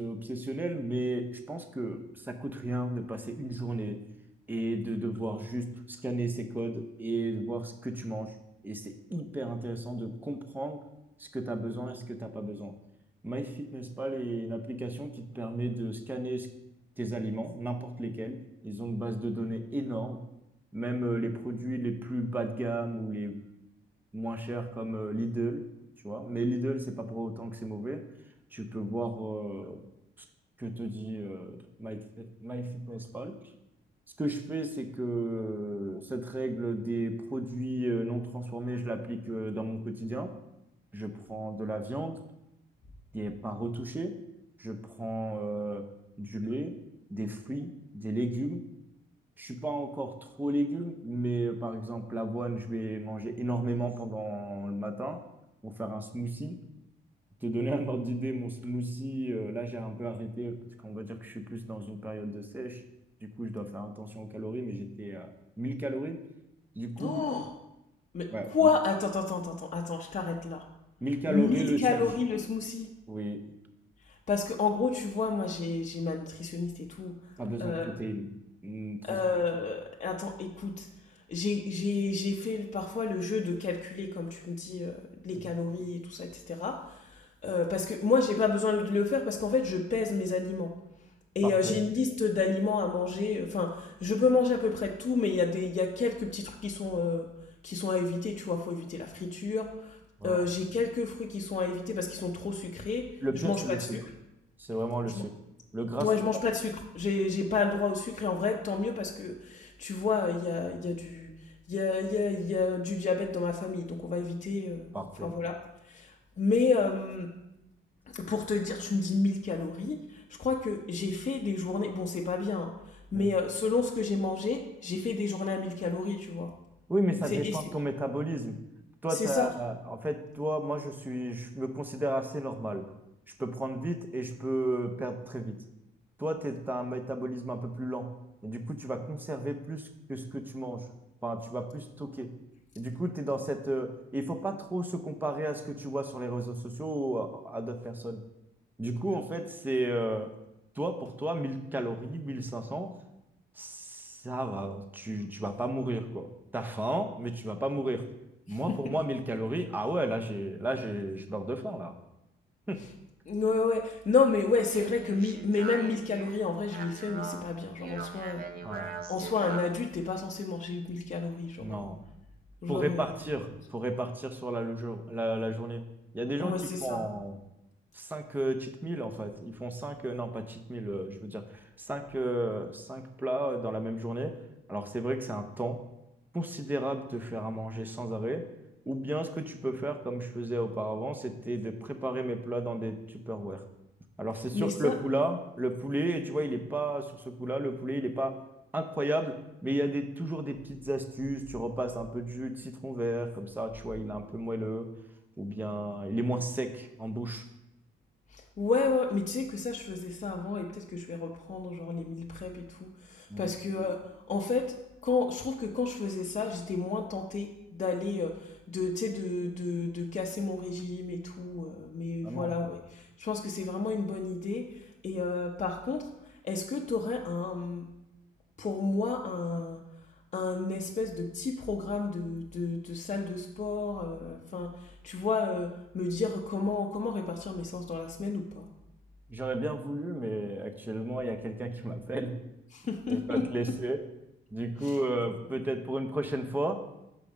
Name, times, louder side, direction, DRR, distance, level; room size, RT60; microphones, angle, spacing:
voice 1, 0.0-4.0 4.5-8.4 8.6-10.8 11.2-12.8 13.2-16.5 17.0-20.3 20.7-23.4 24.1-25.7 26.0-28.1 28.5-29.9 30.6-33.5 34.2-40.3 40.9-42.2 43.1-44.2 44.6-45.9 46.2-46.8 47.1-48.6 49.4-55.2 55.6-56.6 57.4-62.8 63.2-65.3 65.6-66.2 66.8-67.3 68.3-68.7 71.0-72.1 73.1-73.5 77.4-78.4 78.6-79.2 91.4-91.8 100.2-100.4 103.2-104.0 104.6-105.4 105.7-106.1 114.9-115.4 123.1-123.3 126.9-128.6 129.0-133.0 133.4-135.6 136.2-140.9 141.2-142.4 142.8-148.2 148.8-150.4 150.7-153.0 153.5-158.1 158.5-162.0 162.7-162.8 168.6-168.9 171.6-172.0 172.7-175.8 176.1-177.4 177.9-184.4 184.7-185.8 186.3-188.5 188.9-193.6 194.2-198.4 198.7-204.9 205.4-207.5 213.3-213.5 222.2-222.6 239.3-242.5 243.1-244.1 244.5-246.8, right 1 dB, 10° right, 6 dB, 0.7 m, -34 dB
voice 2, 67.0-67.4 68.1-70.6 71.3-72.9 74.3-77.1 77.6-77.9 79.0-80.9 81.3-90.7 91.3-97.3 97.6-100.0 100.2-103.0 103.3-104.0 105.1-105.2 106.0-111.3 111.7-114.9 115.2-115.5 115.9-117.3 118.1-126.5 127.3-127.6 129.1-129.5 158.5-158.6 163.3-168.5 169.1-171.9 172.6-173.1 176.4-177.0 194.5-194.9 208.3-214.0 214.3-214.6 215.0-226.1 226.4-227.9 228.6-229.8 230.3-238.7 242.7-243.4 244.8-244.9, left 4 dB, 35° left, 0 dB, 0.7 m, -31 dB
Speech, 164.4-169.8, right 5 dB, 50° right, 0.8 m, -41 dB
5.9 x 5.3 x 5.1 m, 0.89 s
cardioid pair, 90°, 20 cm